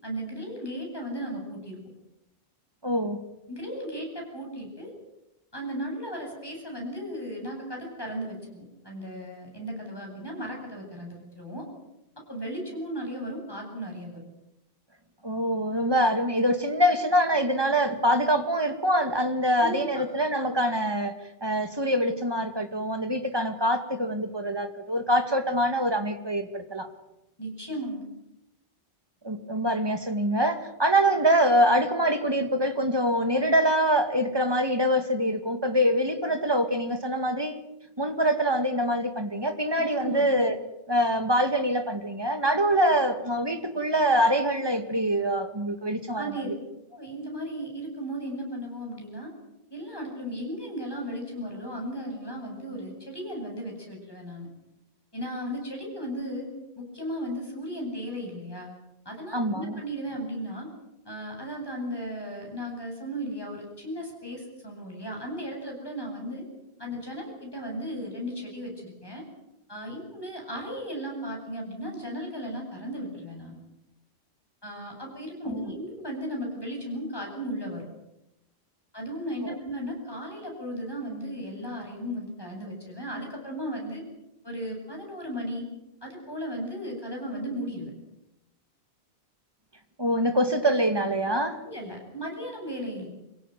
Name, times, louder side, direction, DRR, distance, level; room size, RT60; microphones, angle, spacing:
voice 1, 0.0-1.8 3.5-4.9 5.5-11.7 12.3-14.2 19.6-20.0 27.4-28.0 39.8-40.4 46.2-46.5 46.9-49.3 49.7-54.5 55.1-56.5 56.8-58.7 59.0-60.7 61.0-66.4 66.8-69.2 69.7-73.6 74.6-77.9 78.9-84.0 84.4-85.7 86.0-87.9 91.6-93.1, equal, 20° left, 0 dB, 8.2 m, -35 dB
voice 2, 2.8-3.2 15.2-21.2 21.4-26.9 29.2-37.6 38.0-40.5 40.9-46.5 59.3-59.7 75.5-75.7 90.0-91.6, equal, 20° right, 7 dB, 2.3 m, -24 dB
25.5 x 17.0 x 9.4 m, 0.91 s
omnidirectional pair, 1.1 m